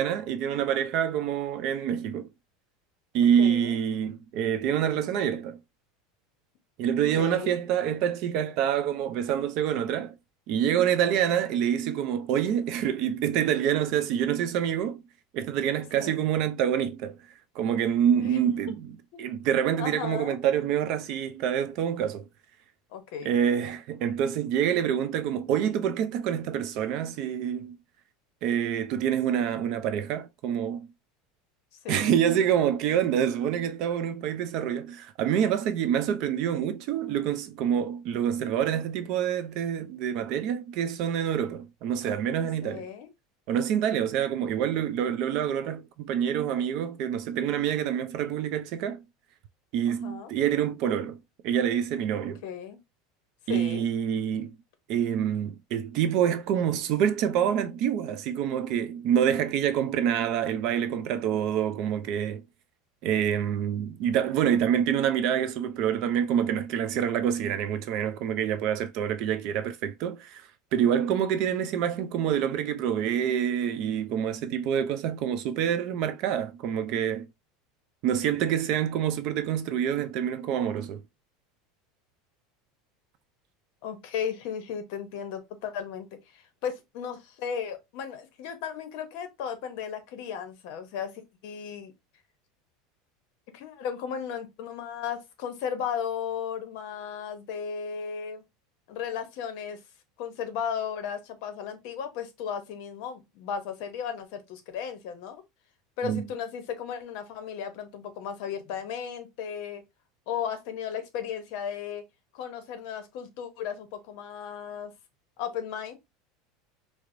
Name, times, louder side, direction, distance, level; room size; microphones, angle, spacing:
voice 1, 0.0-2.3 3.1-5.6 6.8-10.1 10.5-15.0 15.3-17.2 17.6-22.3 23.2-27.8 28.4-30.9 31.9-42.9 43.5-49.0 49.7-51.2 51.4-52.4 53.5-54.5 54.9-62.4 63.0-70.4 70.7-77.3 78.0-81.0 106.0-106.2, right 9 dB, 45° right, 0.4 m, -27 dB
voice 2, 3.2-3.8 7.0-7.6 11.0-11.3 16.0-16.2 18.1-18.4 19.1-19.3 19.8-20.4 22.9-23.4 31.8-32.4 36.9-37.3 42.6-43.1 49.9-50.3 52.2-52.8 53.5-53.9 83.8-86.1 86.3-91.9 93.5-98.4 98.9-99.8 100.2-105.4 106.0-109.8 110.3-112.0 112.3-114.9 115.4-115.9, left 7 dB, 55° left, 0.8 m, -35 dB
4.5 x 2.0 x 2.5 m
supercardioid pair, 170°, 0 cm